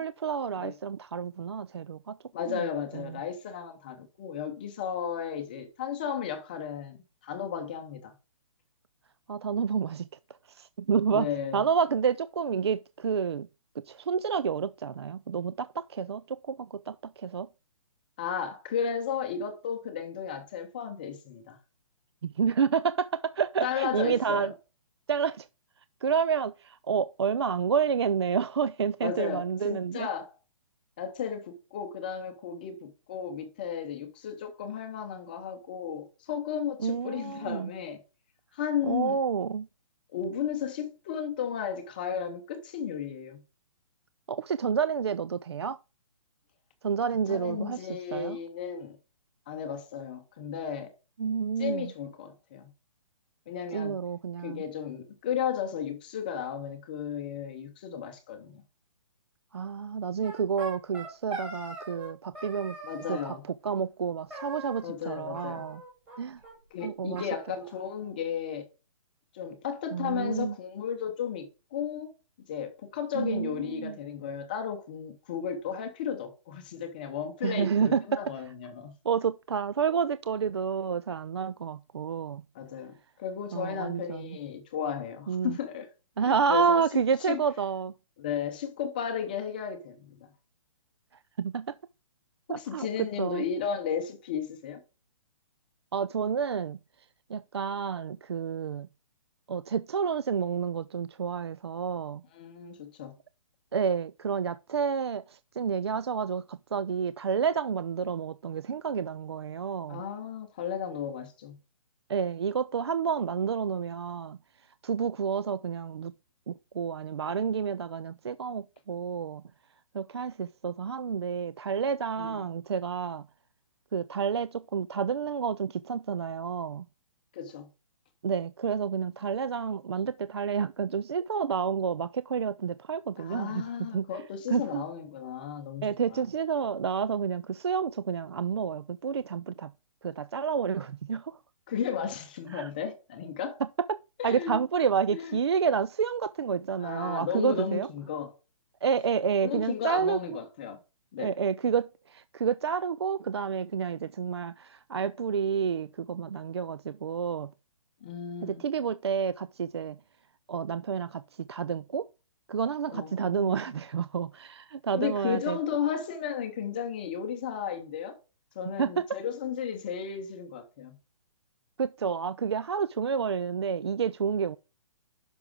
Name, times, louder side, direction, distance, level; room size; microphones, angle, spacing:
voice 1, 0.0-2.2 2.5-2.7 2.9-3.2 9.3-10.1 10.5-13.5 13.8-17.5 22.2-24.5 25.1-25.5 26.0-30.1 36.8-37.7 38.8-39.7 44.3-45.8 46.8-48.4 51.2-51.9 53.7-54.6 59.5-62.8 63.1-65.8 66.2-66.4 66.8-67.2 69.9-70.6 73.1-74.0 77.4-78.2 79.0-82.4 83.5-84.4 85.3-85.6 86.2-87.9 91.4-91.7 92.5-93.4 95.9-96.8 97.3-98.9 99.5-102.2 103.7-110.0 112.1-114.4 114.8-116.1 116.5-119.4 119.9-123.2 123.9-126.9 128.2-134.1 134.5-134.8 135.8-139.7 140.0-141.4 142.5-142.7 143.8-144.0 144.2-147.9 148.8-150.4 151.2-157.5 158.4-160.0 160.5-162.1 162.5-165.6 168.8-169.2 171.8-174.6, right 6 dB, 50° right, 0.4 m, -29 dB
voice 2, 2.3-8.1 11.1-11.6 18.2-21.6 23.6-24.5 29.0-30.3 31.0-38.0 38.5-39.2 40.1-43.4 47.3-49.0 49.5-50.9 51.6-52.7 53.5-54.0 54.4-58.6 62.8-63.4 64.8-65.7 66.7-68.7 69.3-72.1 72.5-79.0 82.5-85.9 86.3-86.9 87.2-87.4 88.2-90.3 92.5-94.8 102.3-103.2 109.9-111.6 122.2-122.4 127.3-127.7 133.2-136.2 141.7-143.6 144.2-144.6 145.1-145.4 146.8-148.3 149.4-150.8 151.1-151.3 158.0-158.6 162.9-163.6 164.9-168.2 168.5-171.0, left 8 dB, 15° left, 0.8 m, -34 dB
sound 1, 60.2-62.1 62.3-63.4 64.3-65.1 65.3-66.2 66.4-66.5 66.8-66.9 67.1-68.2, right 2 dB, 10° right, 2.9 m, -42 dB
10.0 x 6.1 x 3.6 m
hypercardioid pair, 180°, 18 cm